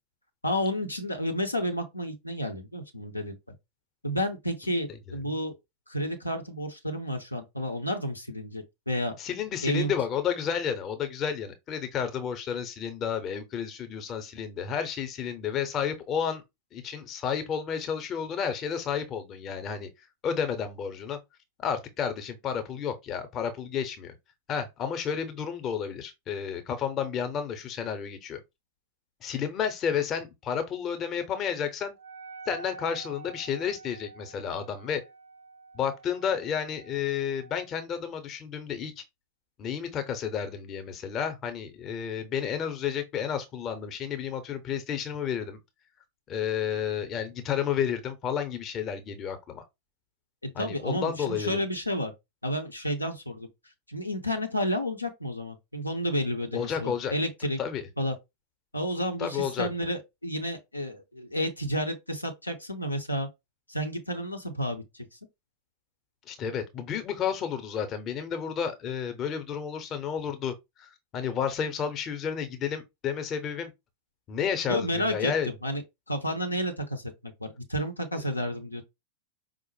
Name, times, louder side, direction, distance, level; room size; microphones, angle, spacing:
voice 1, 0.4-3.4 4.0-5.5 5.9-9.2 9.6-9.9 50.4-52.1 52.4-53.5 53.9-57.6 58.0-58.1 58.7-63.3 63.7-65.1 74.7-75.8 76.1-78.8, equal, 85° left, 0.6 m, -31 dB
voice 2, 9.2-16.4 16.7-19.9 20.2-21.2 21.6-24.1 24.5-28.4 29.2-31.9 32.5-35.0 35.7-39.0 39.6-45.6 46.3-49.6 50.5-51.6 56.5-57.1 57.6-57.8 59.2-59.7 66.3-70.5 70.8-73.7 74.3-75.5, left 7 dB, 30° left, 0.7 m, -31 dB
Wind instrument woodwind instrument, 31.9-37.7, right 4 dB, 75° right, 0.3 m, -48 dB
4.7 x 2.0 x 3.1 m
figure-of-eight pair, 90°, 0 cm